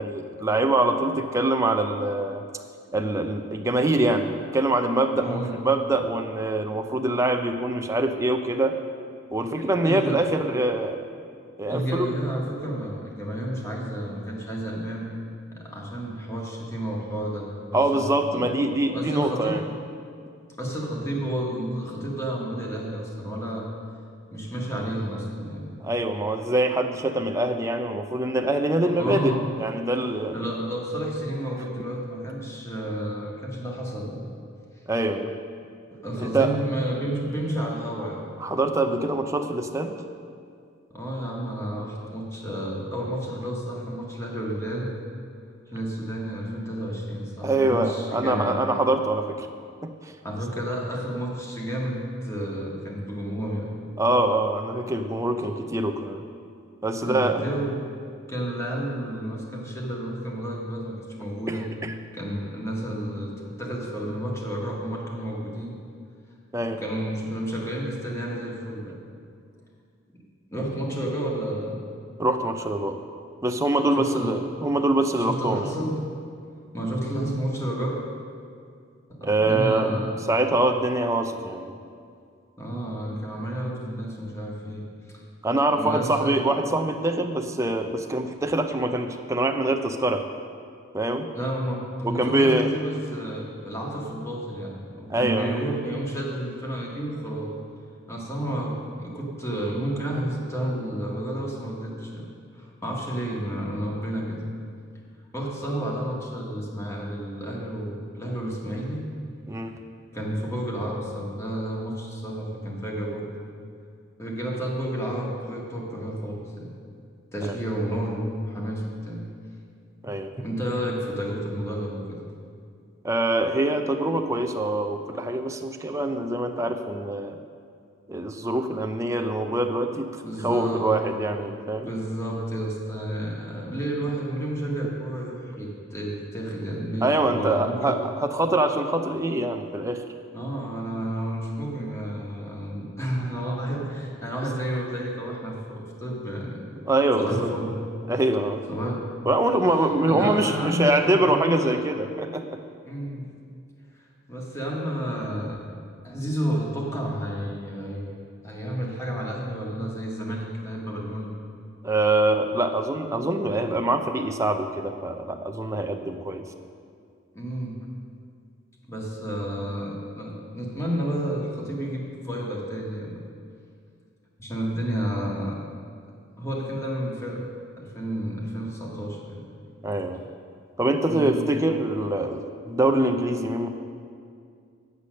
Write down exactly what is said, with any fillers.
اللعيبه على طول تتكلم على ال- ال- ال- الجماهير، يعني تتكلم عن المبدأ ومش امم. المبدأ، وان المفروض اللاعب يكون مش عارف ايه وكده. والفكره ان هي في بالظبط. الاخر آه، قفلوا. الجماهير على فكرة، ما- الجماهير مش عايزة، ما كانتش عايزة البان عشان حوار الشتيمة والحوار ده. اه بس بالظبط، ما الخطيب دي دي دي بس نقطه الخطيب يعني. بس الخطيب هو الخطيب ضيع مبادئ الأهلي أصلا، ولا مش ماشي عليهم أصلا يعني. ايوه، ما هو ازاي حد شتم الاهلي يعني؟ المفروض ان الاهلي نادي المبادئ اه، يعني، ده ال... ل- لو صالح سليم موجود دلوقتي ما كانش آه، كانش ده حصل يعني. ايوه. الخطيب انت ما بيمشي, بيمشي على الهوا يعني. حضرت قبل كده ماتشات في الاستاد؟ اه يا عم، انا رحت ماتش آه، اول ماتش احضره الصراحه كان ماتش الاهلي والهلال، الهلال السوداني ألفين وتلاتة وعشرين. الصراحه كان ايوه، ماتش انا انا جامد. حضرته على فكره. على فكره ده اخر ماتش جامد آه، كان بجمهور يعني. اه اه، انا فاكر الجمهور كان كتير وكان، بس كان ده. كتير، وكان العيال اللي ماسكه الشله اللي ماسكه المدرج دلوقتي ما كانتش موجوده. كان الناس اللي اتخذت في الماتش الاجراء هم اللي كانوا موجودين. ايوه. كانوا مش مشجعين الاستاد يعني زي الفل يعني. رحت ماتش رجاء ولا؟ رحت ماتش رجاء، بس هم دول شفت بس اللي ال... هم دول بس اللي شفت اللي رحتهم يعني. حصل ما شفت اللي حصل في ماتش رجاء. آه الدنيا ساعتها اه الدنيا هاصت يعني. اه كان عمال يقعد في الناس ومش عارف ايه. انا اعرف واحد والناس صاحبي واحد صاحبي اتاخد، بس بس كان اتاخد عشان ما كانش كان رايح من غير تذكره، فاهم؟ لا، هم هم وكان في ناس بي كتير، بس آه، العاطل في الباطل يعني، وكان ايوه. بيروح يقوم شادد الفرقة دي وخلاص. أنا الصراحة كنت ممكن أحجز بتاع الرجاء ده، بس ما رضيتش يعني. معرفش ليه، من ربنا كده. رحت الصراحة بعدها ماتش الإسماعيلي، الأهلي والأهلي والإسماعيلي. مم. كان في برج العرب الصراحة، ده ده ماتش الصراحة كان فاجر برضه. الرجالة بتاعت برج العرب غير بتوع القاهرة خالص يعني، تشجيع ونار وحماس وبتاع. ايوه. انت ايه رأيك في تجربة المدرب وكده؟ آه هي تجربه كويسه وكل حاجه، بس المشكله بقى ان زي ما انت عارف ان الظروف الامنيه اللي موجوده دلوقتي تخوف بالظبط. الواحد يعني، فاهم؟ بالظبط يا اسطى. ليه الواحد ليه مشجع كورة يروح يت- يتاخد يعني؟ ليه ايوه، انت هو ممكن. ه- هتخاطر عشان خاطر ايه يعني في الاخر؟ اه، انا أنا مش ممكن آه، انا واحد يعني واحد زي ما زيك اهو، احنا في في طب يعني. ايوه صباح بالظبط. الفل. ايوه. صباح. لا، هم هم لا يا مش مش عم. هيعتبروا حاجه زي كده. مم. بس يا عم آه، زيزو تتوقع هي... هي... هيعمل حاجة مع الأهلي، ولا زي الزمالك كده هيبقى بالون؟ أه لا، اظن اظن هيبقى معاه فريق يساعده كده، فلا اظن هيقدم كويس. مم. بس آه، نتمنى بقى الخطيب يجيب فايلر تاني يعني، عشان الدنيا. هو اللي كان لامم الفرقة ألفين ألفين وتسعتاشر يعني. ايوه. طب انت مم. تفتكر ال- الدوري الانجليزي مين؟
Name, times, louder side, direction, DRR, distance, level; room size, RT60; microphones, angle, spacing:
voice 1, 0.0-2.4 2.9-8.8 9.3-11.0 11.6-12.1 17.7-19.6 25.8-30.4 34.9-35.3 36.2-36.6 38.4-39.9 47.4-49.5 49.8-50.1 54.0-56.2 56.8-57.5 61.5-61.9 66.5-66.8 72.2-73.0 73.4-75.7 79.2-79.9 80.3-81.8 85.4-90.2 90.9-91.3 92.0-92.7 95.1-95.6 109.5-109.8 117.4-117.5 120.0-120.3 123.0-127.4 128.1-130.1 130.4-131.9 137.0-140.0 146.8-147.5 148.1-148.6 149.3-152.4 161.8-166.4 179.8-180.2 180.8-183.7, right 2 dB, 15° right, 6 dB, 0.5 m, -24 dB
voice 2, 5.2-5.6 9.8-10.2 11.7-15.1 15.5-18.0 18.3-19.6 20.6-23.7 24.3-25.8 28.8-29.4 30.3-34.2 35.9-38.2 40.9-44.9 45.7-48.5 50.2-53.7 57.0-57.8 58.3-61.7 62.1-65.8 66.8-69.0 70.5-71.8 74.0-74.3 75.2-76.0 76.7-78.0 79.2-80.2 82.6-84.9 85.7-86.3 91.3-97.5 98.1-102.3 102.5-104.4 105.3-109.0 110.1-113.3 114.2-116.7 117.3-119.2 120.4-122.2 130.2-130.9 131.9-138.0 140.3-146.7 147.2-147.8 148.7-149.1 149.8-151.7 152.8-153.3 154.3-155.6 156.0-158.1 158.4-161.3 167.3-167.8 168.9-173.2 174.4-175.6 176.4-177.4 177.8-179.5 181.1-181.5, right 1 dB, 15° left, -3 dB, 1.7 m, -31 dB
8.4 x 8.1 x 6.4 m, 2.3 s
head